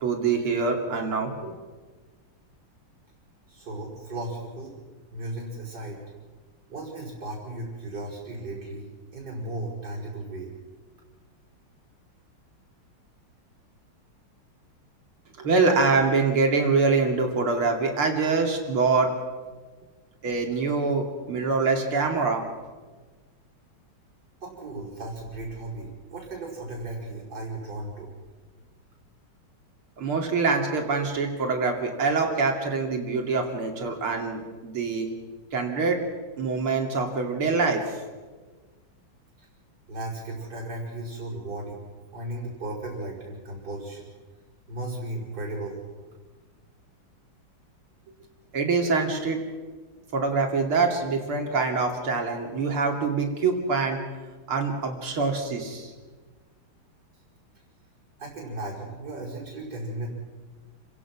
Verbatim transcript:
to the here and now. So, philosophical musings aside, what's been sparking your curiosity lately in a more tangible way? Well, I've been getting really into photography. I just bought a new mirrorless camera. Oh, cool, that's a great hobby. What kind of photography are you drawn to? Mostly landscape and street photography. I love capturing the beauty of nature and the candid moments of everyday life. Landscape photography is so rewarding. Finding the perfect light and composition must be incredible. It is and street photography. That's a different kind of challenge. You have to be quick and unobtrusive. I can imagine you are essentially telling me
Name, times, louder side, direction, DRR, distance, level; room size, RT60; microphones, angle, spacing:
voice 1, 0.0-1.5 15.4-19.1 20.2-22.5 30.0-35.1 35.5-36.0 36.4-38.0 48.5-49.4 50.1-54.0 54.5-55.9, right 4 dB, 85° right, 2 dB, 3.5 m, -25 dB
voice 2, 3.5-4.7 5.1-6.0 6.7-10.5 24.4-28.1 39.4-39.5 39.9-41.8 42.1-44.1 44.7-45.8 58.2-60.1, right 2 dB, 50° right, -6 dB, 6.1 m, -35 dB
29.5 x 17.0 x 6.1 m, 1.4 s
omnidirectional pair, 2.3 m